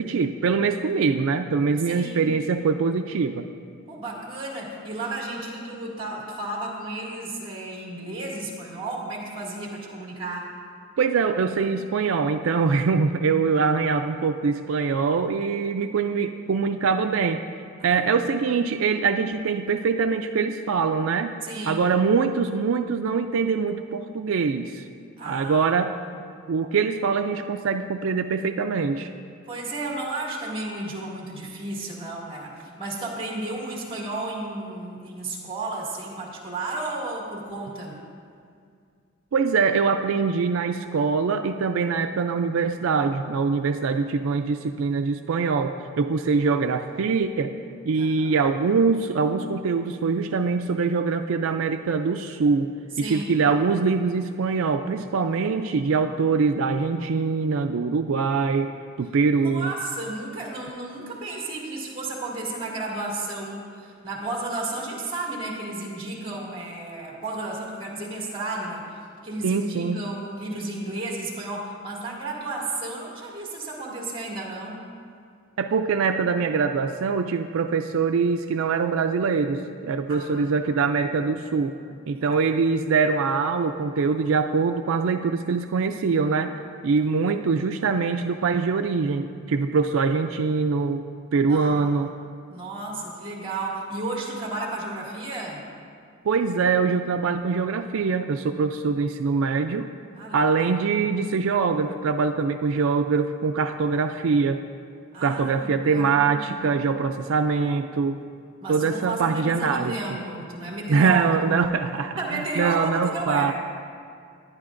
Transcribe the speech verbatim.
pelo menos comigo, né? Pelo menos minha Sim. experiência foi positiva. Pô, bacana. E lá na Argentina, tu, tá, tu falava com eles é, em inglês, espanhol? Como é que tu fazia para te comunicar? Pois é, eu sei espanhol, então eu, eu arranhava um pouco do espanhol e me comunicava bem. É, é o seguinte, ele, a gente entende perfeitamente o que eles falam, né? Sim. Agora, muitos, muitos não entendem muito português. Ah. Agora, o que eles falam a gente consegue compreender perfeitamente. Pois é, eu não acho também um idioma muito difícil, não, né? Mas tu aprendeu o espanhol em, em escola, assim, em particular ou por conta? Pois é, eu aprendi na escola e também na época na universidade. Na universidade eu tive uma disciplina de espanhol. Eu cursei geografia e alguns, alguns conteúdos foi justamente sobre a geografia da América do Sul. Sim. E tive que ler alguns livros em espanhol, principalmente de autores da Argentina, do Uruguai, do Peru. Nossa, nunca, não, nunca pensei que isso fosse acontecer na graduação. Na pós-graduação a gente sabe, né, que eles indicam, é, pós-graduação, quer dizer mestrado, né, que eles sim, indicam sim. livros em inglês e espanhol, mas na graduação eu não tinha visto isso acontecer ainda não. É porque na época da minha graduação eu tive professores que não eram brasileiros, eram professores aqui da América do Sul. Então eles deram a aula, o conteúdo de acordo com as leituras que eles conheciam, né? E muitos justamente do país de origem. Tive professor argentino, peruano. Nossa, que legal. E hoje tu trabalha com a geografia? Pois é, hoje eu trabalho com geografia. Eu sou professor do ensino médio, ah, além de, de ser geógrafo. Trabalho também com geógrafo, com cartografia. Cartografia temática, geoprocessamento, mas toda essa parte de análise. Não, não, não, não, não faço.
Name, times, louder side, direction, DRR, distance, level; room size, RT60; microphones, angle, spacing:
voice 1, 0.0-3.5 11.0-17.4 17.8-21.4 21.7-24.8 25.3-25.9 26.5-29.1 39.3-47.6 47.8-52.7 53.0-58.7 59.0-59.7 69.4-70.0 75.6-81.7 82.1-86.5 86.8-91.0 91.3-92.1 96.2-99.9 100.3-104.6 105.2-108.2 108.7-110.0 110.9-113.5, right 5 dB, 80° right, 6 dB, 0.4 m, -23 dB
voice 2, 1.9-2.3 3.9-10.5 17.8-18.0 21.4-21.8 25.2-26.2 29.4-38.0 47.9-48.3 52.9-53.3 59.4-74.8 80.1-80.9 81.4-82.3 86.8-87.1 91.5-92.1 92.5-95.6 100.1-100.8 105.1-106.6 108.6-111.4 112.2-113.5, right 2 dB, 25° right, -3 dB, 2.0 m, -33 dB
19.0 x 10.5 x 2.5 m, 2.2 s
head